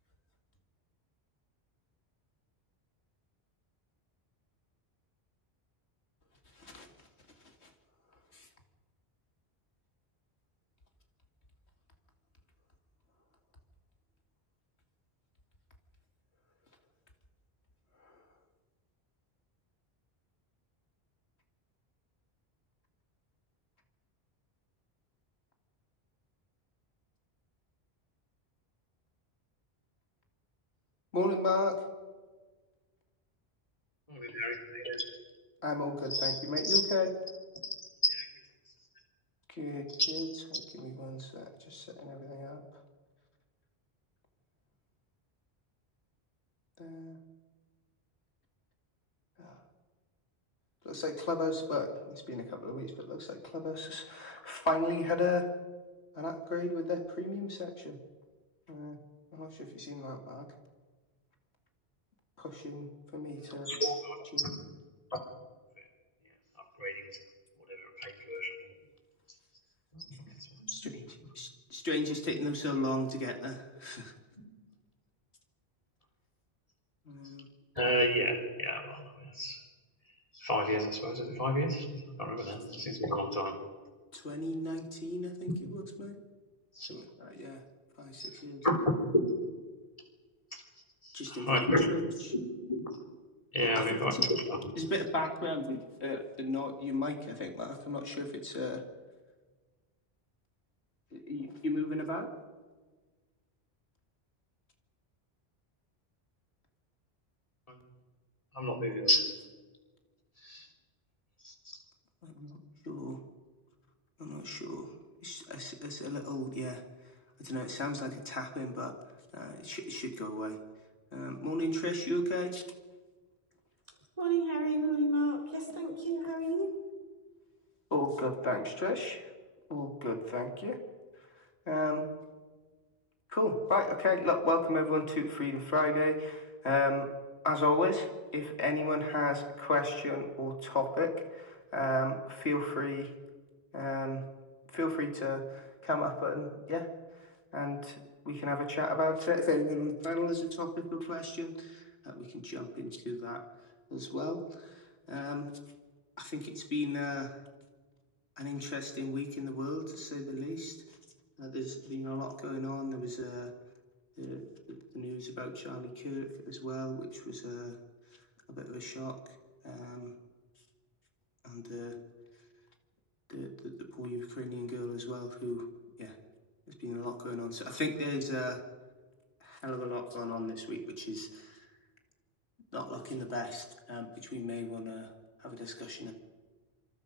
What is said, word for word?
Morning, Mark. Morning, Harry. I'm all good, thank you, mate. You okay? Yeah, good. Good. Give me one sec. Just setting everything up. There. Oh. Looks like Clubhouse, but it's been a couple of weeks, but it looks like Clubhouse has finally had a an upgrade with their premium section. Uh, I'm not sure if you've seen that, Mark. Pushing for me to yeah, upgrading to whatever paid version. Strange. Strange it's taking them so long to get there. um, uh, yeah, yeah, well, it's five years, I suppose. Is it five years? I can't remember now. It seems to be a long time. twenty nineteen, I think it was, mate. Something like that, yeah. Five, six years. Just in yeah, I mean, there's a bit of background with uh, not your mic, I think, Mark. I'm not sure if it's uh, you, you moving about. I'm not moving. I'm not sure. I'm not sure. It's, it's, it's a little, yeah. I don't know. It sounds like a tapping, but uh, it, should, it should go away. Um, morning, Trish, you okay? Morning, Harry. Morning, Mark. Yes, thank you. How are you? All good, thanks, Trish. All good, thank you. Um, cool. Right, okay. Look, welcome everyone to Freedom Friday. Um, as always, if anyone has a question or topic, um, feel free, um, feel free to come up and yeah, and. We can have a chat about it. If anyone on the panel has a topic or question, uh, we can jump into that as well. Um, I think it's been uh, an interesting week in the world, to say the least. Uh, there's been a lot going on. There was uh, the, the news about Charlie Kirk as well, which was uh, a bit of a shock. Um, and uh, the, the, the poor Ukrainian girl as well, who, yeah, there's been a lot going on. So I think there's a hell of a lot going on this week, which is not looking the best, um, which we may want to have a discussion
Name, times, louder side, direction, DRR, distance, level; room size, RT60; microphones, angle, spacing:
voice 1, 31.1-31.8 35.6-37.1 39.5-40.3 40.7-42.6 46.8-47.2 49.4-49.6 50.8-55.5 56.2-58.0 58.7-59.0 59.3-60.5 62.4-63.7 70.7-74.1 77.1-77.4 84.1-86.2 86.9-87.6 88.0-88.7 91.1-91.6 91.9-92.1 93.6-94.2 94.8-98.8 101.1-102.3 112.2-112.6 112.8-113.2 114.2-114.9 115.2-116.8 117.4-118.9 119.3-120.6 121.1-122.6 127.9-129.3 129.7-130.8 131.7-132.1 133.3-137.1 137.4-143.1 143.7-144.2 144.7-146.9 147.2-148.0 148.3-153.4 153.9-155.5 156.2-157.4 158.4-160.8 161.4-163.5 164.2-167.8 168.6-169.2 169.6-170.1 171.4-172.0 173.3-175.7 176.0-176.2 176.8-178.6 179.4-181.6 182.7-185.1 185.4-186.1, left 2 dB, 90° left, 4 dB, 2.7 m, -34 dB
voice 2, 34.1-35.0 36.1-36.8 37.6-37.7 38.0-38.3 39.9-40.1 63.4-64.5 65.8-65.9 66.8-67.2 67.7-68.7 69.9-70.7 77.8-79.6 80.3-83.6 86.7-86.9 88.2-88.3 88.6-88.8 89.1-89.2 90.5-90.6 91.0-91.9 92.3-92.9 93.5-94.6 107.7-107.8 108.5-109.2 110.4-110.7 111.4-111.8, left 1 dB, 35° left, 1 dB, 3.8 m, -32 dB
voice 3, 124.2-126.7, right 2 dB, 40° right, 2 dB, 4.4 m, -31 dB
26.5 x 25.5 x 5.3 m, 1.3 s
omnidirectional pair, 1.1 m